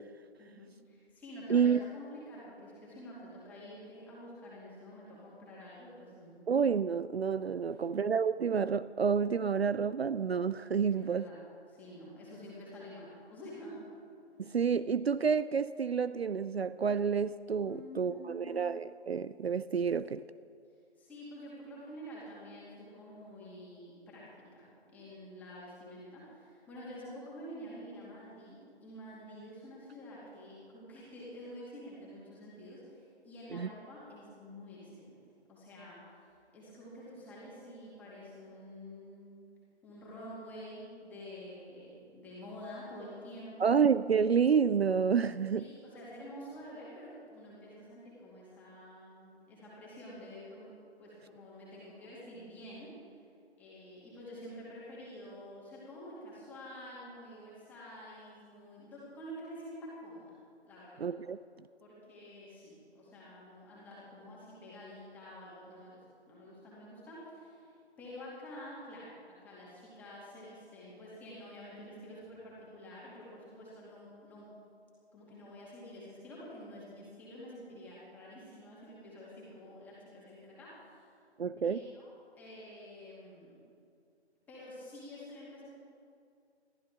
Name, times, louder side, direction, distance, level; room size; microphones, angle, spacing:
voice 1, 0.4-6.3 7.7-7.9 10.9-11.4 11.7-13.8 17.6-18.7 21.0-35.2 35.5-39.5 39.8-43.8 45.5-50.7 51.0-52.9 53.6-60.4 60.6-61.0 61.8-74.5 75.1-81.2 81.6-82.1 82.4-83.6 84.5-85.7, equal, 5° left, 2.5 m, -49 dB
voice 2, 6.5-11.3 14.4-20.2 33.5-33.7 43.6-45.7 61.0-61.4 81.4-81.8, right 6 dB, 65° right, 0.5 m, -29 dB
22.0 x 14.5 x 3.6 m
figure-of-eight pair, 150°, 34 cm